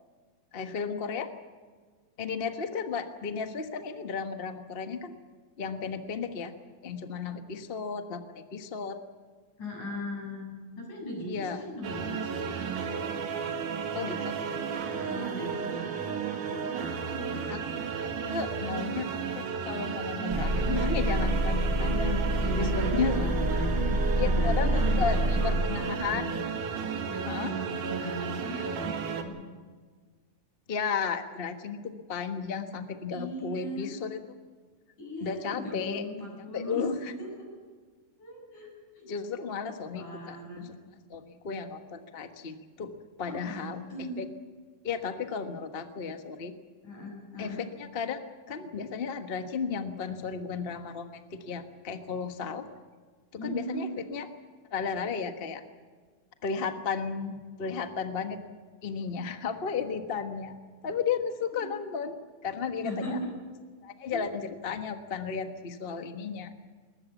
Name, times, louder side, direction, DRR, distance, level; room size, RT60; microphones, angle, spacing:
voice 1, 0.5-1.3 2.2-5.1 5.6-6.5 6.8-9.0 11.3-11.6 13.9-14.4 17.5-17.6 18.0-22.2 22.6-23.4 24.1-26.3 27.3-27.5 30.7-34.2 35.2-36.0 36.5-36.9 39.1-40.7 41.1-42.9 43.2-44.3 44.8-46.5 47.4-52.6 53.3-54.3 54.7-55.6 56.4-58.4 58.8-60.5 60.8-63.2 63.8-66.5, left 6 dB, 65° left, 6 dB, 0.5 m, -34 dB
voice 2, 9.6-12.5 14.5-14.6 14.9-16.0 16.3-17.8 22.4-26.2 27.1-29.3 33.1-33.9 35.0-37.5 38.2-39.1 40.0-40.7 43.3-44.2 46.8-47.6 53.4-53.9 61.5-61.7 62.8-63.3 64.1-64.2, equal, 85° left, -1 dB, 9.7 m, -38 dB
sound 1, 11.8-29.2, right 6 dB, 85° right, 3.2 m, -33 dB
sound 2, 20.3-25.6, right 1 dB, 40° right, 7.0 m, -27 dB
22.0 x 20.5 x 7.2 m, 1.5 s
omnidirectional pair, 3.5 m